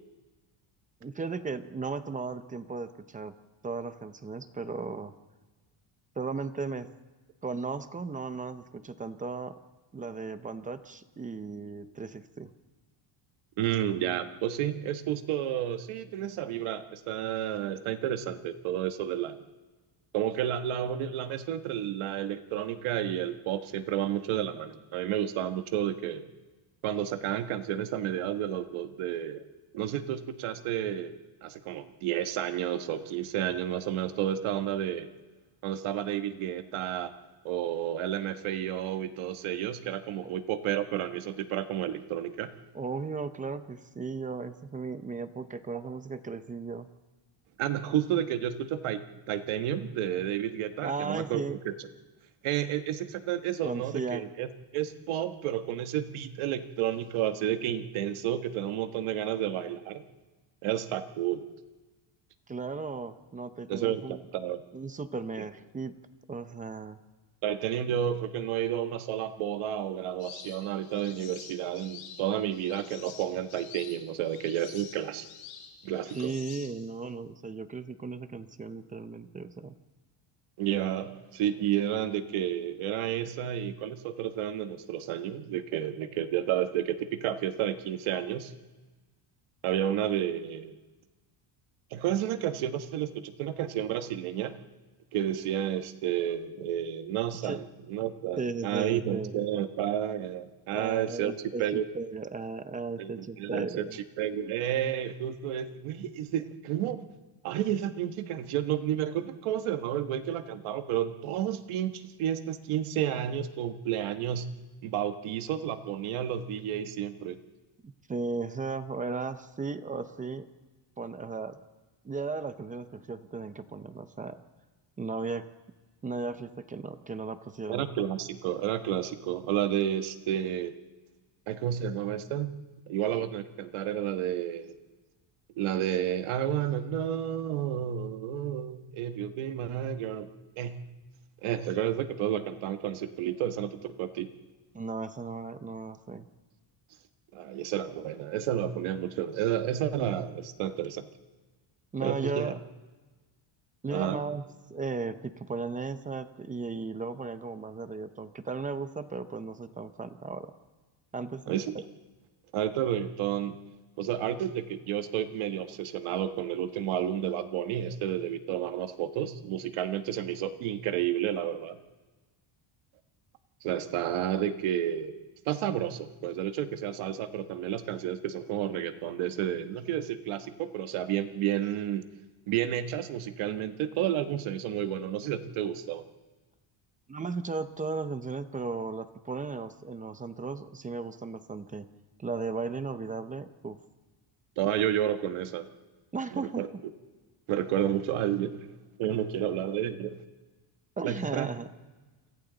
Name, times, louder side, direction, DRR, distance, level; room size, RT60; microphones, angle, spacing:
voice 1, 1.0-3.3 3.6-5.1 6.2-6.9 7.4-9.6 9.9-12.5 40.2-40.3 42.7-46.9 50.8-51.6 53.6-54.2 62.5-64.2 64.7-65.9 66.3-67.0 76.1-79.8 97.4-97.6 98.4-99.4 100.7-104.0 117.8-120.5 121.0-121.6 122.0-124.4 125.0-125.5 126.0-127.9 144.7-146.3 151.9-152.6 153.8-154.4 154.7-160.5 161.1-161.5 187.1-191.9 192.2-193.8 196.1-196.7 201.0-201.7, right 4 dB, 15° right, 11 dB, 0.6 m, -36 dB
voice 2, 13.6-19.4 20.1-26.3 26.8-29.4 29.7-31.1 31.4-35.1 35.6-37.1 37.4-42.5 47.6-51.7 52.4-60.0 60.6-61.5 63.7-64.6 67.4-75.3 75.8-76.3 80.6-88.5 89.6-90.7 91.9-94.6 95.1-101.3 101.6-101.8 103.0-103.9 104.2-107.0 107.4-114.5 114.8-117.4 127.7-130.7 131.5-132.6 132.9-134.8 135.6-140.3 140.6-140.8 141.4-144.3 147.3-151.1 152.0-152.5 153.9-154.2 161.5-161.8 162.5-163.6 164.0-171.8 173.6-175.2 175.4-182.0 182.5-186.0 194.6-195.7 196.3-196.7 197.5-198.7 199.0-200.2 201.0-201.5, right 11 dB, 75° right, 8 dB, 1.4 m, -31 dB
sound 1, 70.2-77.1, left 9 dB, 80° left, 3.9 m, -48 dB
29.0 x 26.5 x 3.9 m, 1.3 s
cardioid pair, 175°, 50 cm